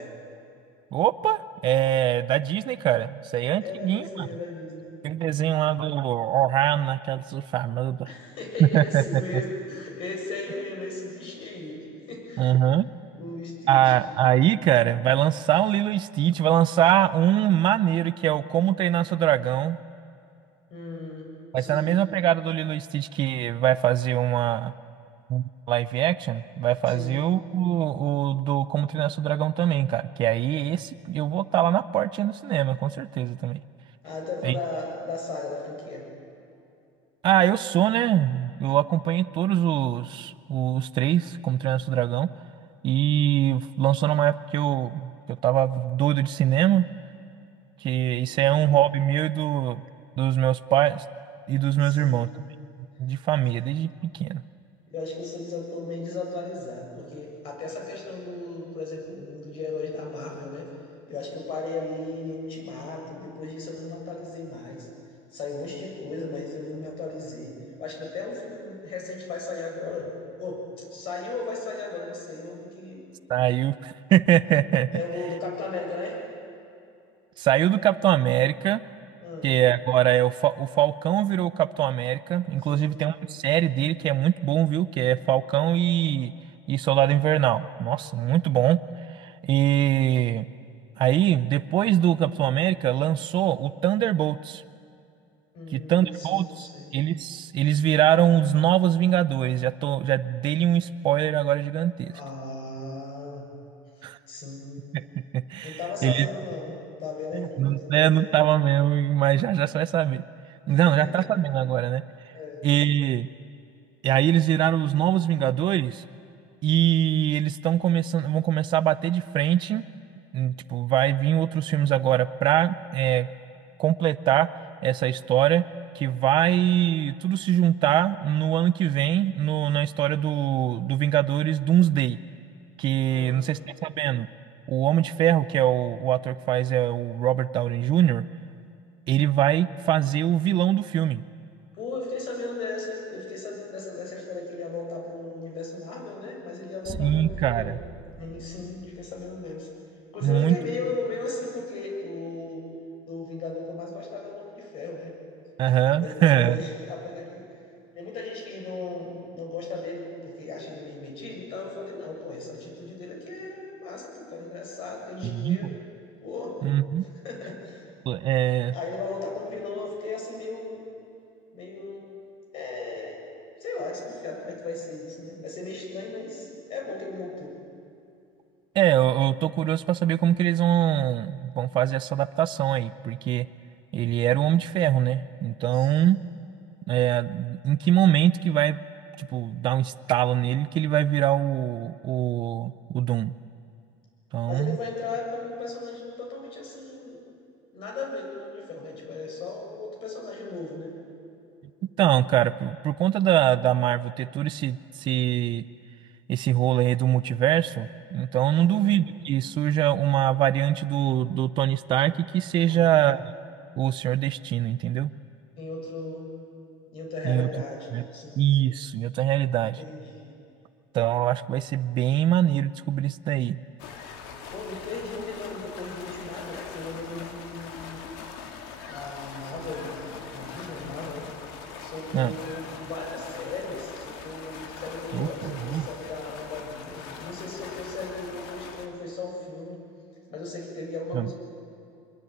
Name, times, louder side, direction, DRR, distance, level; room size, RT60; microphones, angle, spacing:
voice 1, 0.9-4.3 5.0-8.1 8.6-9.4 12.4-12.9 13.7-19.8 21.5-24.7 25.3-33.6 34.4-34.5 37.2-42.3 42.8-46.9 47.8-49.8 50.2-51.0 51.5-52.3 53.0-54.4 73.3-74.9 77.4-78.8 79.4-86.3 86.7-88.8 89.1-90.5 91.0-94.6 95.7-96.7 96.9-102.1 104.0-104.2 104.9-105.0 105.5-106.3 107.3-110.2 110.7-112.0 112.6-113.3 114.0-116.0 116.6-119.8 120.3-123.3 123.8-124.5 124.8-125.6 125.9-132.2 132.8-134.3 134.7-138.2 139.1-141.2 147.0-147.8 150.2-150.6 155.6-156.6 165.2-165.7 166.6-167.0 168.1-168.7 178.8-183.5 183.9-186.2 186.9-188.8 189.2-193.3 194.3-194.8 202.0-205.6 206.3-213.2 213.8-215.1 217.2-217.5 217.9-218.0 218.4-219.8 220.9-223.6 232.1-232.3 235.1-235.9 241.1-241.3, right 12 dB, 45° right, 14 dB, 0.6 m, -23 dB
voice 2, 3.6-4.8 8.1-12.6 13.1-13.9 20.7-21.3 21.6-22.0 26.9-27.2 34.0-36.1 48.2-48.7 51.8-52.4 54.9-60.7 61.1-64.9 65.3-70.1 70.4-73.0 74.9-76.2 79.2-79.5 82.6-83.0 95.5-96.9 102.1-103.5 104.0-104.8 105.6-106.7 107.0-108.3 110.7-111.1 112.3-112.7 133.1-133.9 141.7-147.8 148.2-149.7 150.1-152.6 153.0-155.1 156.0-157.5 158.0-165.8 166.2-166.6 167.2-167.9 168.7-170.8 171.5-172.1 172.5-173.2 173.6-177.6 185.7-186.1 194.4-197.2 197.7-200.9 208.4-208.8 212.6-212.9 215.6-216.3 216.9-218.5 219.8-220.3 224.5-228.0 228.9-231.3 231.8-239.8 240.3-241.3, left 3 dB, 50° left, 1 dB, 7.3 m, -36 dB
sound 1, 146.9-149.5, right 4 dB, 25° right, 2.0 m, -39 dB
sound 2, 223.8-238.9, left 6 dB, 90° left, 2.4 m, -41 dB
24.0 x 22.0 x 9.4 m, 2.5 s
cardioid pair, 140°, 11 cm